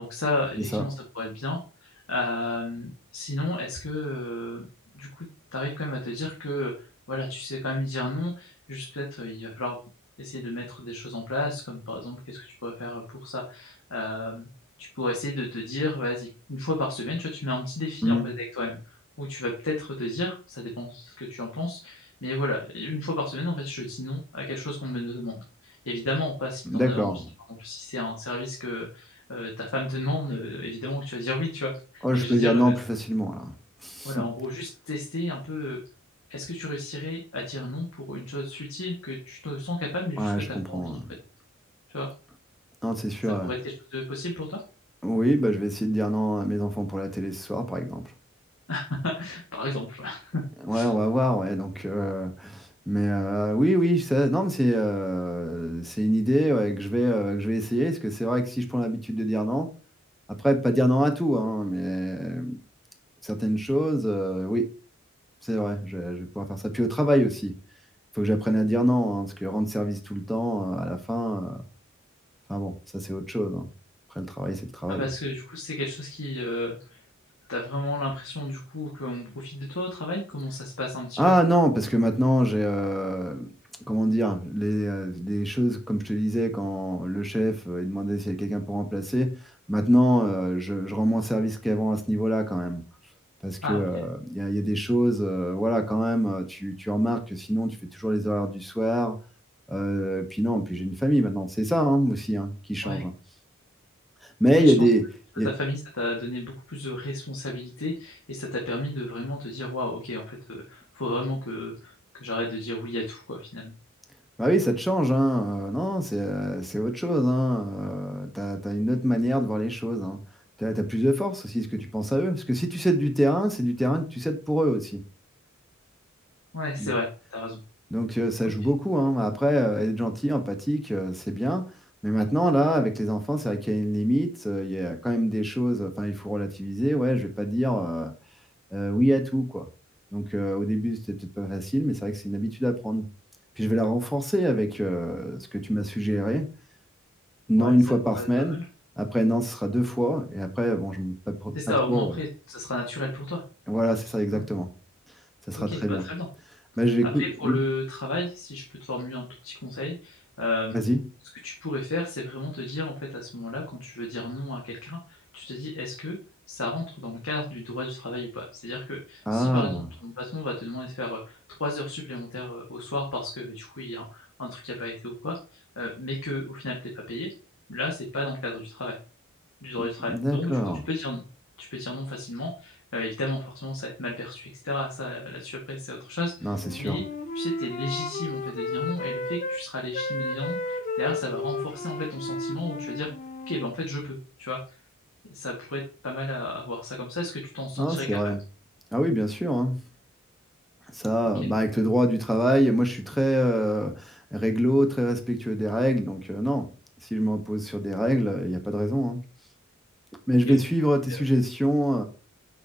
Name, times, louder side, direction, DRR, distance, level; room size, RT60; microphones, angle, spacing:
voice 1, 0.0-4.7 4.9-9.8 10.2-14.5 14.8-27.2 27.5-32.7 34.0-35.8 36.3-41.0 41.9-42.1 43.2-44.6 48.7-50.4 50.7-50.9 74.9-77.0 77.5-81.3 93.6-94.0 102.8-103.0 104.6-104.9 105.4-113.7 126.5-127.6 147.6-147.7 148.1-148.6 151.5-153.4 154.3-154.4 155.6-156.3 157.1-160.8 161.4-166.2 166.5-177.3 177.7-179.0 179.6-181.2 181.6-187.0 187.3-193.1 193.5-194.6 195.3-198.4 201.4-201.6 210.5-210.6 211.1-211.2, left 2 dB, 80° left, -1 dB, 2.1 m, -32 dB
voice 2, 26.7-27.3 32.0-33.5 33.8-34.1 40.2-41.1 42.8-43.5 45.0-48.0 50.7-59.7 60.4-62.6 63.2-64.7 65.4-67.5 68.1-71.6 72.5-73.7 74.1-75.1 81.2-83.5 83.9-89.4 89.7-92.8 93.4-99.2 99.7-103.1 104.4-105.0 105.4-105.5 114.4-120.2 120.6-125.0 126.8-126.9 127.9-131.7 132.0-138.1 138.7-139.7 140.1-143.0 143.6-146.5 147.5-148.6 149.0-151.6 151.9-152.1 153.7-154.7 155.5-156.0 156.8-157.6 160.7-161.0 169.3-169.9 180.0-180.8 186.4-187.0 197.8-198.4 198.9-199.8 200.9-206.7 207.1-209.2 210.3-212.0, equal, ahead, 5 dB, 1.3 m, -25 dB
Wind instrument woodwind instrument, 186.5-189.6 189.9-193.7, left 3 dB, 40° left, 0.8 m, -33 dB
9.0 x 6.8 x 3.0 m, 0.35 s
head